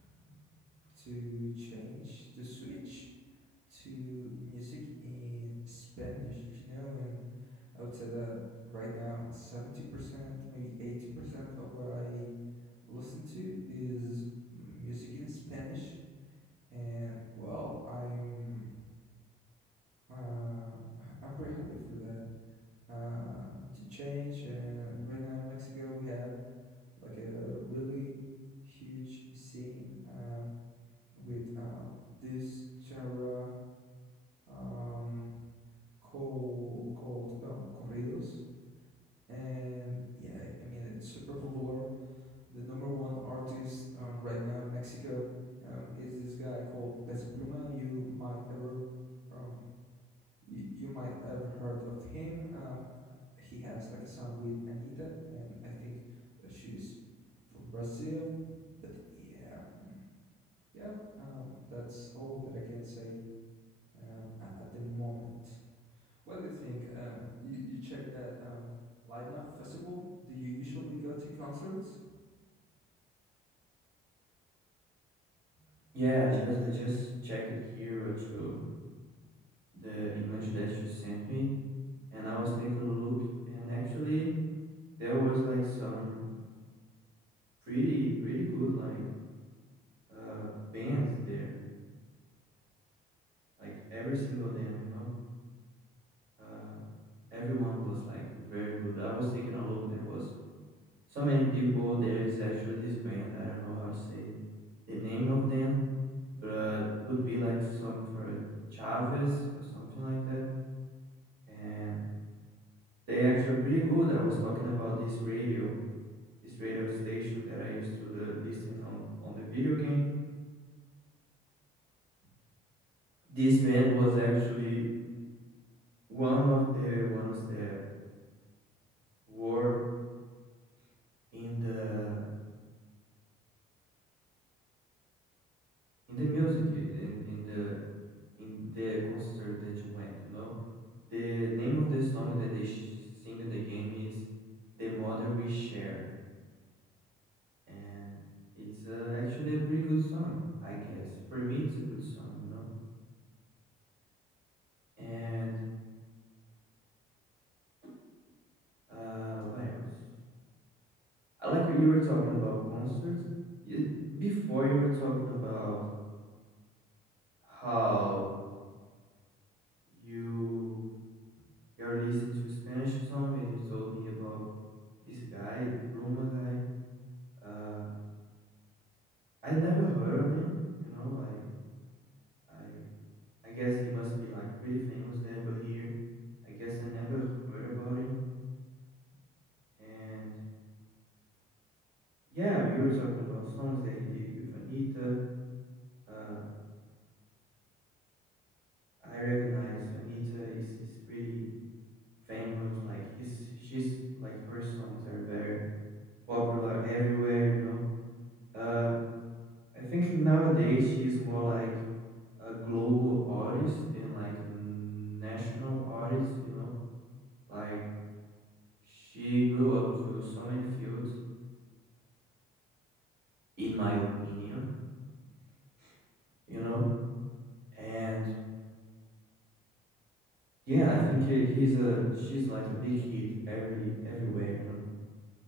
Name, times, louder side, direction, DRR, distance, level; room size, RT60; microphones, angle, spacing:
voice 1, 0.9-3.1 3.7-7.2 7.4-8.4 8.7-12.3 12.8-14.2 14.5-16.0 16.7-18.8 20.1-22.2 22.9-26.3 27.0-28.2 28.6-30.5 31.1-31.8 32.2-33.5 34.5-35.4 36.0-38.4 39.3-45.2 45.6-48.8 49.3-49.6 50.5-52.8 53.4-56.9 57.5-58.9 59.1-60.0 60.7-63.2 63.9-64.2 64.6-65.6 66.2-68.7 69.1-72.0, equal, 45° right, -10 dB, 1.0 m, -42 dB
voice 2, 75.9-78.6 79.7-81.5 82.1-83.1 83.4-84.3 85.0-86.2 87.7-89.0 90.1-91.5 93.6-95.1 96.4-96.8 97.3-100.3 101.1-104.3 104.9-105.7 106.4-108.4 108.7-110.4 111.5-112.0 113.1-115.7 116.4-120.0 123.3-124.9 126.1-127.8 129.3-129.8 131.3-132.2 136.1-137.8 138.4-140.5 141.1-143.0 143.2-144.2 144.7-146.0 147.7-148.2 148.5-152.6 155.0-155.5 158.9-159.8 161.4-163.1 163.6-165.8 167.4-168.3 169.9-170.9 171.8-174.4 175.0-176.6 177.4-177.9 179.4-180.5 180.8-181.4 182.5-182.8 183.4-185.9 186.4-188.1 189.8-190.3 192.3-195.2 196.1-196.4 199.0-201.4 202.3-205.6 206.3-207.8 208.5-209.0 209.7-211.7 212.4-216.7 217.5-217.8 218.9-221.1 223.6-224.6 225.8-225.9 226.5-226.8 227.7-228.3 230.7-234.7, right 1 dB, 65° right, -7 dB, 1.5 m, -32 dB
3.0 x 2.0 x 3.1 m, 1.5 s
cardioid pair, 110°, 17 cm